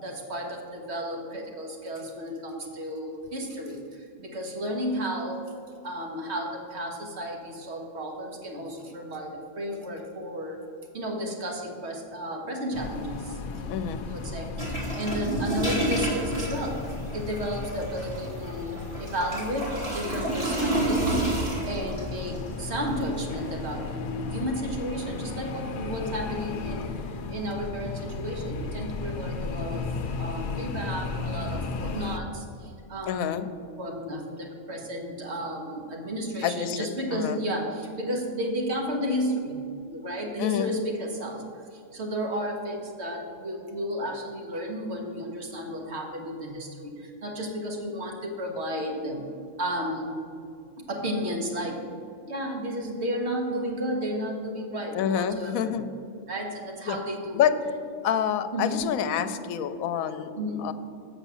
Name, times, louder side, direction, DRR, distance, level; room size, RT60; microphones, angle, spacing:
voice 1, 0.0-5.5 5.8-10.6 10.9-13.4 14.0-14.5 14.9-16.8 17.1-21.2 21.7-26.9 27.3-33.4 33.8-41.4 41.7-49.3 49.6-50.1 50.8-51.8 52.2-55.8 56.3-57.5 58.5-58.9 60.4-60.7, equal, 55° right, 1 dB, 1.4 m, -33 dB
sound 1, 12.7-32.2, left 4 dB, 65° left, 0.5 m, -35 dB
voice 2, 13.7-14.0 33.1-33.5 36.4-37.4 40.4-40.7 54.9-55.9 56.9-57.0 57.3-57.5 58.0-60.3 60.6-60.7, left 9 dB, 85° left, 10 dB, 1.0 m, -27 dB
sound 2, 14.6-23.8, right 1 dB, 25° right, 2.1 m, -30 dB
7.2 x 5.8 x 6.9 m, 2.5 s
omnidirectional pair, 1.4 m